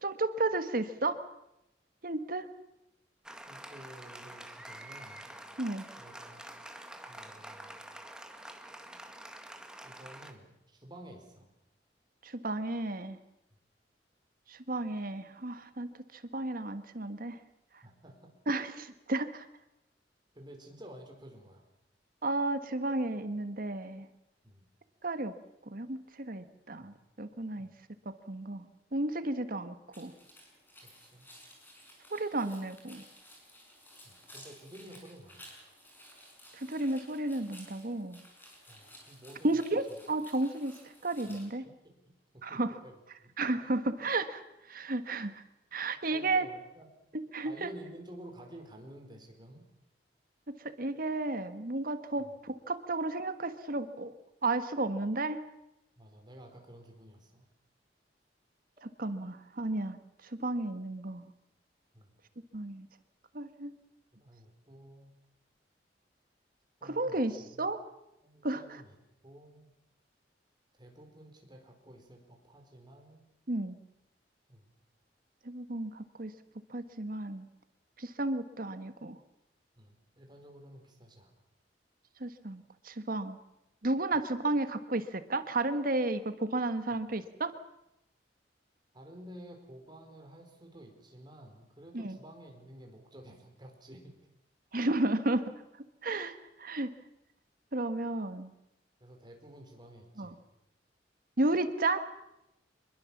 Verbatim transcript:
좀 좁혀줄 수 있어? 힌트? 응. 이거는 주방에 있어. 주방에, 주방에, 아, 난 또 주방이랑 안 친한데. 아, 진짜? 근데 진짜 많이 좁혀준 거야. 아, 주방에 있는데, 음. 색깔이 없고 형체가 있다. 누구나 있을 법한 거. 움직이지도 않고, 그렇지. 소리도 안 내고. 근데 두드리면 소리는 나. 두드리면 소리는 난다고? 어, 뭐 정수기? 아, 정수기 색깔이 있는데? 이게 아이언 있는 쪽으로 가긴 갔는데 지금. 그쵸, 이게 뭔가 더 복합적으로 생각할수록 알 수가 없는데? 맞아, 내가 아까 그런 기분이었어. 잠깐만, 아니야. 주방에 있는 거. 응. 주방에 색깔은? 주방에 있고. 그런 게 있어? 있고. 대부분 집에 갖고 있을 법하지만. 응. 응. 대부분 갖고 있을 법하지만 비싼 것도 아니고. 응. 일반적으로는 비싸지 않아. 비싸지 않고 주방. 누구나 주방에 갖고 있을까? 다른 데에 이걸 보관하는 사람도 있어? 다른 데에 보관을 할 수도 있지만 그래도 응. 주방에 있는 게 목적에 가깝지. 그러면 그래서 대부분 주방에 있지. 어. 유리잔?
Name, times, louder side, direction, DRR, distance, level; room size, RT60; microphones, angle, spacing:
voice 1, 0.0-1.2 2.0-2.5 5.6-5.8 12.2-13.2 14.5-15.9 16.3-17.4 18.5-19.4 22.2-24.1 25.0-25.3 25.7-27.7 28.0-28.6 28.9-30.1 32.1-33.0 36.5-38.2 39.4-40.7 41.0-41.6 42.4-42.7 43.4-44.4 44.7-45.3 45.7-46.5 47.1-47.7 50.8-54.1 54.4-55.4 59.0-60.0 60.4-61.2 62.5-62.9 63.3-63.7 66.8-67.8 68.4-68.8 73.5-73.8 75.4-76.3 76.7-77.5 78.0-79.2 82.2-83.4 83.8-87.5 91.9-92.2 94.7-95.5 96.0-96.9 97.7-98.5 100.2-100.3 101.4-102.0, right 2 dB, 50° right, 10 dB, 1.5 m, -33 dB
Applause, 3.2-10.3, right 1 dB, 5° right, 1.9 m, -47 dB
voice 2, 3.5-5.3 6.0-6.5 7.0-7.8 9.8-11.5 17.8-18.3 20.3-21.6 24.4-24.7 26.8-27.0 27.5-27.7 30.8-31.3 34.0-35.4 38.7-39.9 41.2-41.5 41.8-43.3 45.1-45.2 46.1-46.9 47.4-49.7 52.2-52.3 56.0-57.4 61.9-62.1 64.1-65.1 66.8-67.7 68.2-69.0 69.2-69.7 70.8-73.2 74.5-74.7 79.8-81.4 84.1-84.2 86.9-87.0 88.9-94.2 99.0-100.4, right 1 dB, 25° right, 3 dB, 4.7 m, -52 dB
Squelching Footsteps, 29.9-41.4, equal, 10° left, 6.5 m, -55 dB
25.0 x 22.0 x 7.3 m, 0.85 s
head